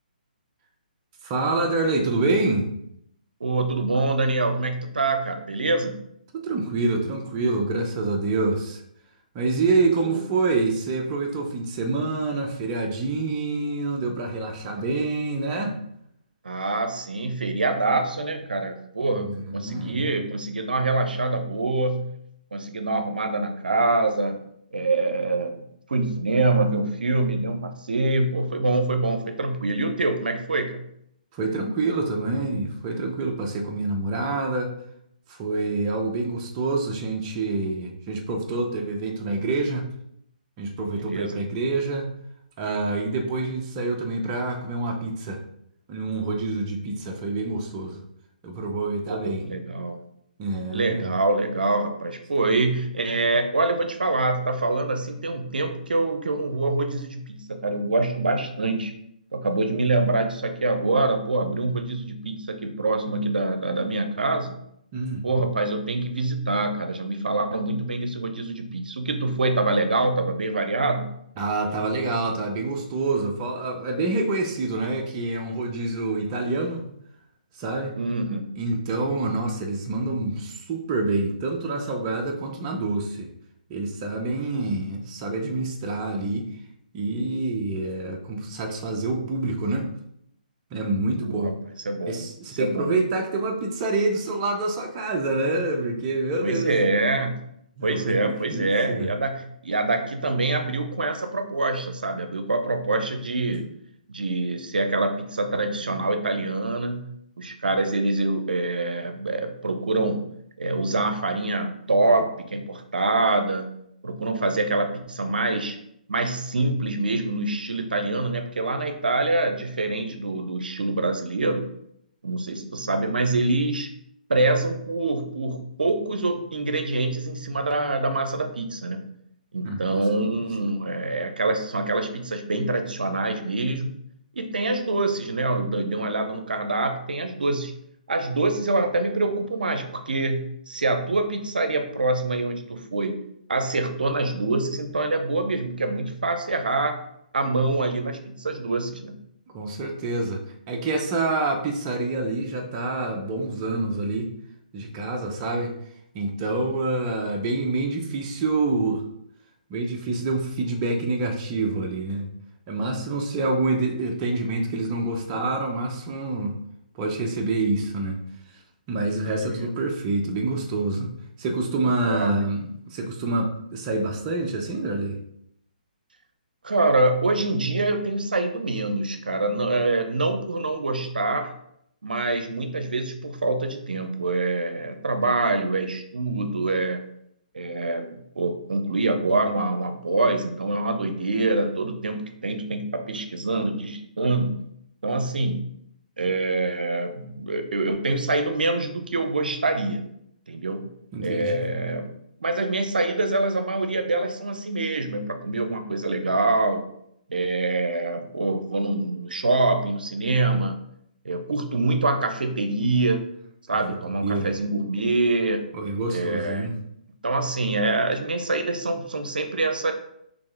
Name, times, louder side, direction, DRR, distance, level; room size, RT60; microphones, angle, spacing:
voice 1, 1.2-2.7 6.3-8.8 9.3-15.8 19.2-20.0 31.3-34.7 35.3-39.9 40.6-42.1 42.6-45.4 45.9-48.0 48.4-49.4 50.4-51.1 64.9-65.3 71.4-76.8 77.6-78.0 78.6-83.3 83.7-86.5 86.9-89.9 90.7-91.5 92.1-96.8 97.8-99.1 129.6-130.0 149.5-154.3 154.7-155.7 156.1-159.0 159.7-162.3 162.7-166.6 166.9-168.2 168.9-171.1 171.4-175.2 201.1-201.7 214.2-214.5 215.7-216.7, right 3 dB, 30° right, 2 dB, 0.6 m, -26 dB
voice 2, 3.4-6.0 10.0-10.2 16.4-22.2 22.5-24.4 24.7-25.6 25.9-30.9 41.0-41.4 49.1-50.0 50.7-58.9 59.3-64.6 65.2-71.1 78.0-78.5 91.2-91.5 91.9-92.3 92.5-93.0 96.4-97.4 97.8-103.7 104.1-107.1 107.4-110.3 110.6-113.8 114.0-115.8 116.1-121.7 122.2-123.9 124.3-129.0 129.5-133.9 134.3-137.7 138.1-143.2 143.5-147.0 147.3-149.1 169.3-169.7 171.8-172.3 176.6-181.5 182.0-187.0 187.5-194.6 195.0-195.6 196.2-200.1 200.5-200.9 201.2-202.1 202.4-206.8 207.3-210.8 211.2-213.2 213.7-215.6 216.1-216.7 217.2-219.9, right 2 dB, 85° right, 6 dB, 0.6 m, -25 dB
4.1 x 3.1 x 3.4 m, 0.73 s
hypercardioid pair, 145°, 5 cm